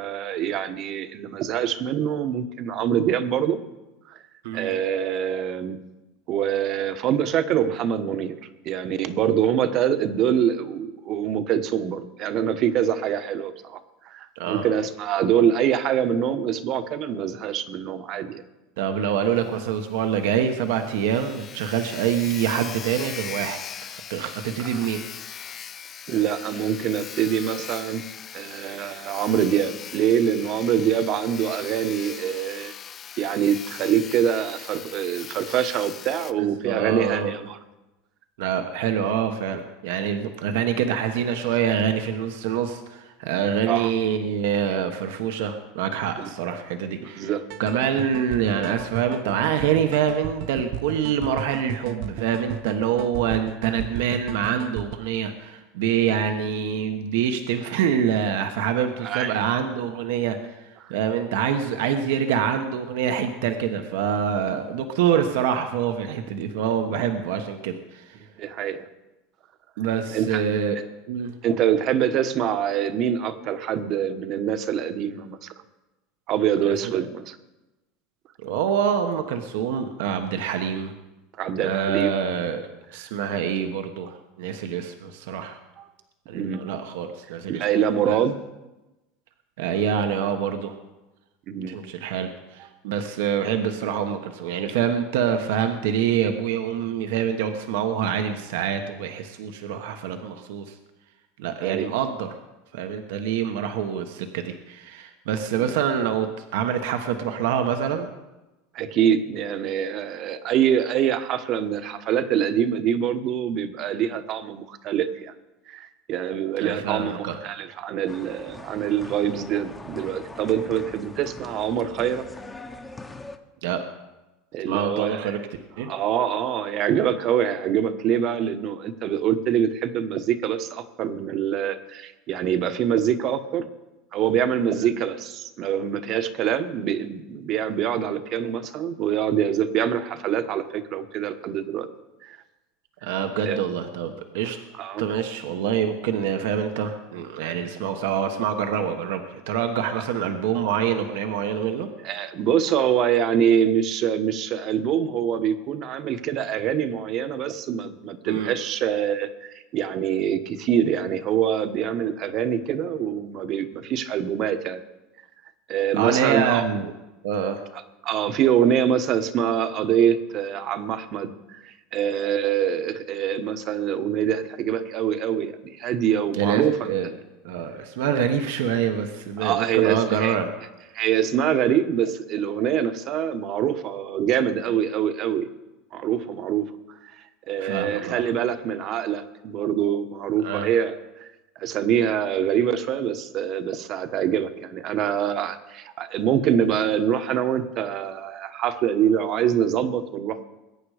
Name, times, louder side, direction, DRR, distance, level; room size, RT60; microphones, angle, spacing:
voice 1, 0.0-3.6 4.5-5.8 6.3-8.4 8.6-13.8 14.0-18.4 24.6-24.9 26.1-28.0 28.3-32.7 33.2-37.4 40.5-40.6 43.7-43.9 46.2-46.3 47.0-47.4 59.0-59.4 60.8-60.9 66.9-67.0 68.4-68.9 70.1-70.4 71.4-75.5 76.3-77.4 81.4-82.1 85.8-85.9 86.3-86.8 87.5-88.4 91.5-91.8 101.6-101.9 105.6-105.7 108.7-115.3 115.7-122.2 124.5-125.3 125.8-133.6 134.1-141.9 142.2-142.4 143.5-143.6 144.8-145.0 149.9-150.0 152.0-164.8 165.7-166.6 168.0-176.9 179.4-180.4 180.9-185.5 185.9-186.7 187.5-191.3 191.6-200.4, right 9 dB, 50° right, 11 dB, 1.2 m, -24 dB
voice 2, 14.3-14.7 18.8-25.0 36.4-37.3 38.4-47.3 47.6-60.5 60.9-68.2 69.8-70.8 71.1-71.3 76.6-77.0 78.4-80.9 81.6-82.6 82.9-85.6 86.3-87.6 88.0-88.2 89.6-90.7 91.7-100.7 101.4-102.4 102.7-108.1 116.6-117.4 123.6-123.8 124.7-125.4 125.8-125.9 134.8-134.9 143.0-144.6 145.0-151.9 158.2-158.5 165.9-166.9 167.2-167.6 176.3-177.1 177.4-180.5 187.6-188.3 190.4-190.7, right 8 dB, 80° right, 6 dB, 1.2 m, -26 dB
Sawing, 19.4-19.5 19.8-19.9 20.3-20.4 20.6-36.3, left 8 dB, 30° left, 0.8 m, -40 dB
sound 1, 47.5-55.0, right 12 dB, 65° right, 0.7 m, -35 dB
sound 2, 118.1-123.4, left 2 dB, 10° left, 1.2 m, -41 dB
21.0 x 9.0 x 5.0 m, 1.0 s
supercardioid pair, 125°, 0 cm